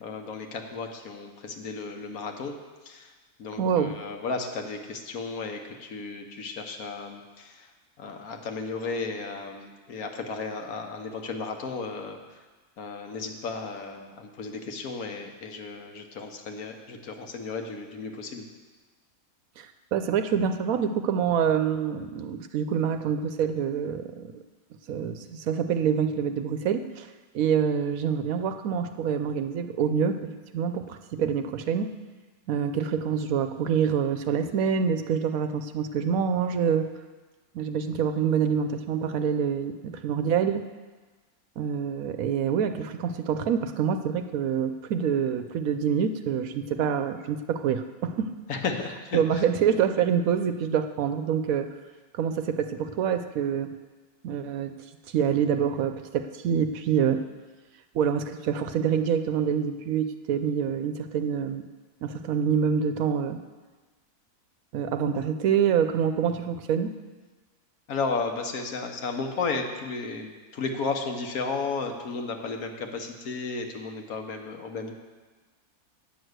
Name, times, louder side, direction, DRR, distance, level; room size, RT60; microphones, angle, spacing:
voice 1, 0.0-2.6 2.8-3.1 3.4-7.7 8.0-12.2 12.8-18.4 48.5-49.4 67.9-74.9, left 4 dB, 70° left, 4 dB, 1.4 m, -34 dB
voice 2, 3.5-4.0 19.6-24.3 24.9-27.1 27.3-31.9 32.5-36.9 37.5-40.6 41.6-48.3 49.1-51.7 52.1-53.7 54.2-54.7 55.1-57.2 57.9-61.6 62.0-63.4 64.7-66.9, right 7 dB, 70° right, 8 dB, 1.0 m, -26 dB
9.0 x 6.2 x 7.9 m, 1.3 s
omnidirectional pair, 1.6 m